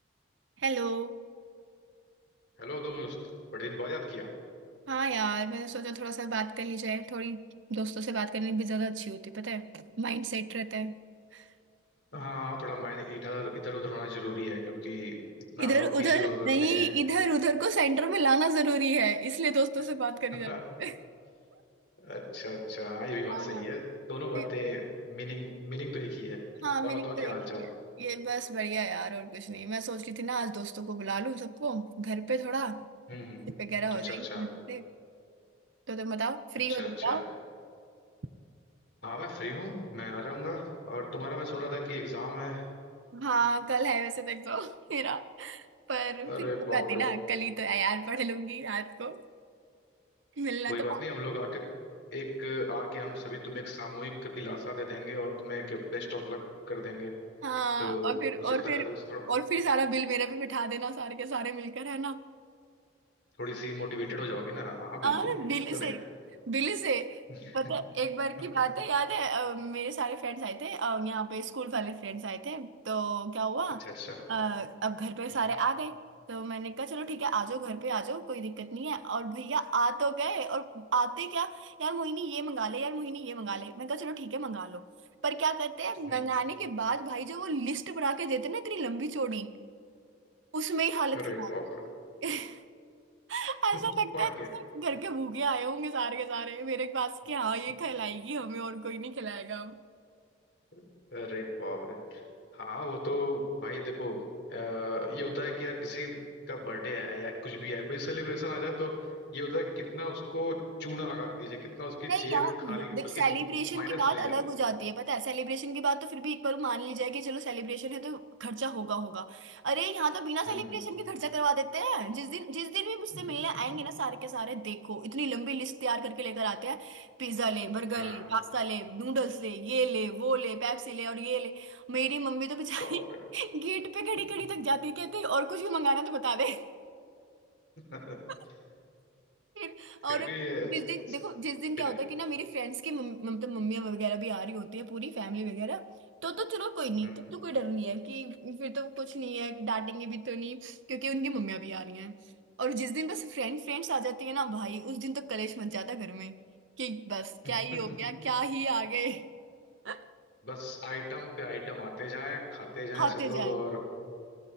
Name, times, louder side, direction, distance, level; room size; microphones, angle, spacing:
voice 1, 0.6-1.2 4.9-11.0 11.3-11.5 15.6-21.0 23.3-23.6 24.3-24.5 26.6-27.7 28.0-32.9 33.5-34.8 35.9-37.2 43.1-45.6 45.9-49.2 50.4-51.0 57.4-58.9 59.3-62.2 65.0-66.0 66.5-67.2 67.5-73.9 74.3-76.0 76.3-84.9 85.2-89.6 90.5-91.5 92.2-92.6 93.3-99.8 112.1-133.0 133.3-136.7 139.6-140.3 140.7-145.9 146.2-152.2 152.6-156.4 156.8-159.3 159.8-160.1 162.9-163.6, right 4 dB, 75° right, 0.8 m, -32 dB
voice 2, 2.6-3.2 3.5-4.3 12.1-15.1 15.6-16.9 20.5-20.6 22.0-23.8 24.1-26.4 26.8-27.6 33.1-33.5 34.0-34.4 36.7-37.2 39.0-42.7 46.3-47.0 50.7-51.6 52.1-57.1 57.8-58.1 58.4-59.2 63.4-65.4 65.7-65.9 67.4-67.6 73.9-74.2 75.5-75.6 86.1-86.2 91.1-91.6 94.1-94.5 100.7-100.8 101.1-102.2 102.5-104.2 104.5-106.2 106.5-110.5 110.8-112.4 112.7-113.3 113.7-114.3 120.5-120.8 123.1-123.2 128.0-128.2 132.8-133.0 137.9-138.2 140.1-140.7 141.8-142.0 147.0-147.1 157.4-157.5 160.4-163.8, left 1 dB, 60° left, 4.6 m, -36 dB
29.0 x 21.0 x 4.4 m
head